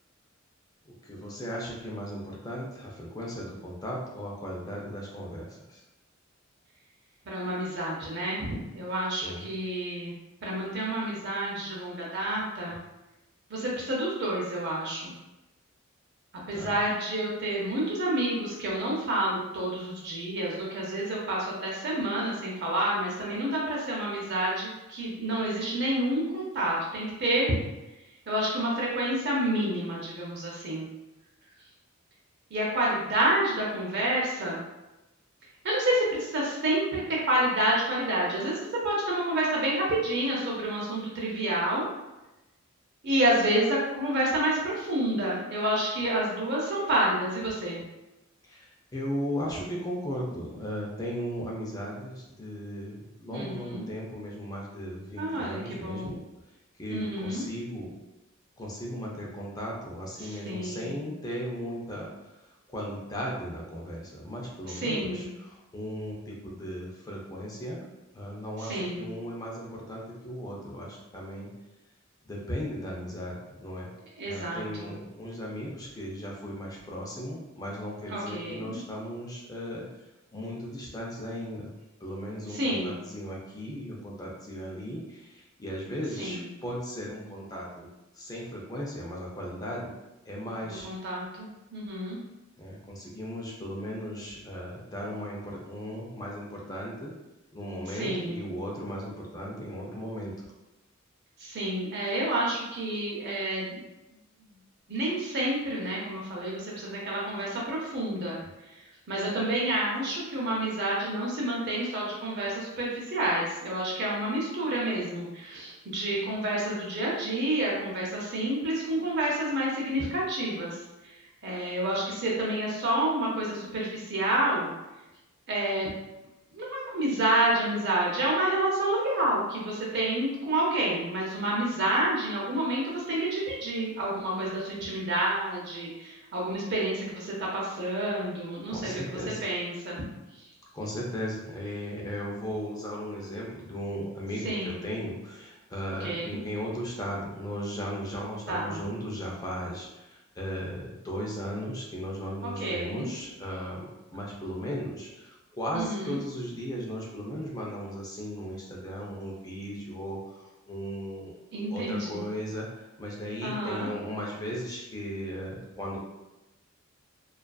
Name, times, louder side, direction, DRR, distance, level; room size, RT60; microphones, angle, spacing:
voice 1, 1.0-5.8 9.1-9.5 16.5-16.7 48.5-56.2 56.8-57.9 58.6-62.1 62.7-67.8 68.1-71.5 72.2-73.9 74.2-79.9 80.3-81.7 82.0-87.9 88.1-89.9 90.3-90.9 92.6-97.1 97.5-100.3 138.7-139.4 140.7-161.4 161.7-166.0, equal, 20° left, -3 dB, 0.5 m, -36 dB
voice 2, 7.3-10.1 10.4-12.8 13.5-15.1 16.5-27.5 28.3-30.9 32.5-34.6 35.6-41.8 43.0-47.8 53.3-53.9 55.2-56.1 56.9-57.4 60.2-61.0 64.7-65.3 68.6-69.1 74.2-74.9 78.1-78.8 82.5-83.0 86.2-86.5 90.8-92.2 97.9-98.4 101.4-103.8 104.9-108.4 109.1-120.8 121.4-124.7 125.5-125.9 126.5-138.9 139.4-140.0 144.4-144.8 146.0-146.4 148.5-148.8 152.4-153.1 155.7-156.2 161.5-162.3 163.4-163.9, right 1 dB, 55° right, -4 dB, 0.5 m, -29 dB
2.4 x 2.3 x 2.2 m, 0.99 s
head